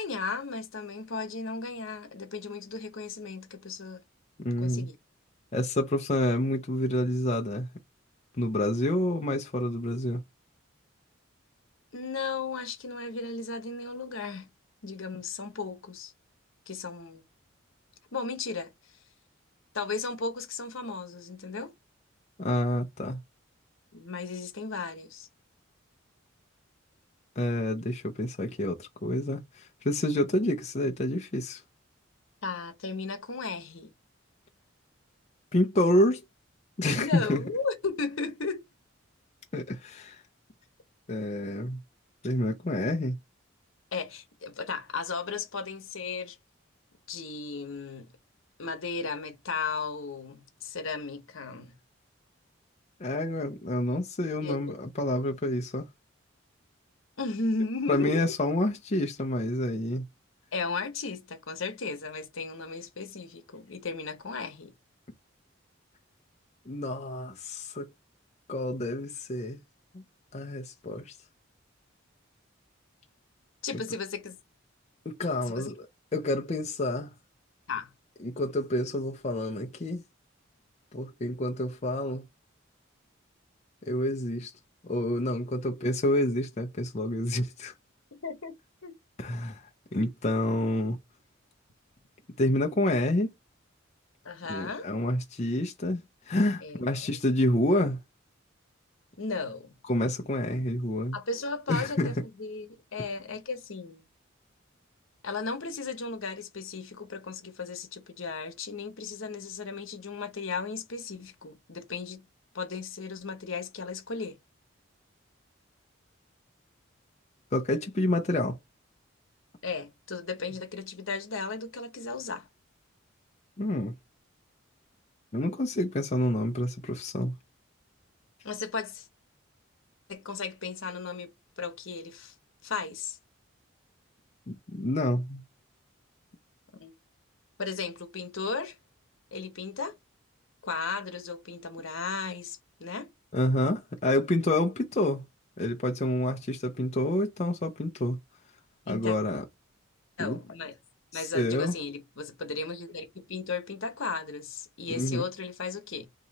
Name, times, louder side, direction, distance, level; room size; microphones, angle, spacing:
voice 1, 0.0-4.0 4.6-5.0 11.9-14.5 14.8-16.1 16.7-17.2 18.1-18.7 19.7-21.7 23.9-25.3 32.4-33.9 36.9-38.6 43.9-46.4 47.1-48.1 48.6-51.7 54.4-54.8 57.2-58.2 60.5-64.7 73.6-74.4 75.6-75.7 77.7-77.9 88.1-88.6 88.8-88.9 94.2-94.9 96.6-97.2 99.2-99.7 101.1-104.0 105.2-112.3 112.5-114.4 119.6-122.5 128.4-129.1 130.1-131.3 131.6-132.3 132.6-133.2 136.7-136.9 137.6-138.8 139.3-140.0 140.6-143.1 148.9-149.2 150.2-150.8 151.1-156.1, left 4 dB, 80° left, 1.0 m, -35 dB
voice 2, 4.4-4.9 5.5-7.7 8.4-10.2 22.4-23.2 27.4-31.6 35.5-36.2 36.8-37.4 39.5-40.2 41.1-41.8 42.2-43.2 53.0-55.9 57.9-60.0 66.7-67.9 68.5-69.6 69.9-70.0 70.3-71.2 73.7-73.8 75.1-75.9 76.1-77.1 78.2-80.0 80.9-82.2 83.8-84.5 84.8-87.7 89.2-89.6 89.9-91.0 92.4-93.3 94.5-96.0 96.3-98.0 99.9-101.2 101.7-102.1 117.5-118.6 123.6-123.9 125.3-127.3 134.5-135.4 143.3-145.2 145.6-148.2 148.9-149.4 150.2-150.4 151.1-151.7 154.9-155.2, left 1 dB, 35° left, 0.5 m, -28 dB
3.0 x 2.8 x 4.0 m
head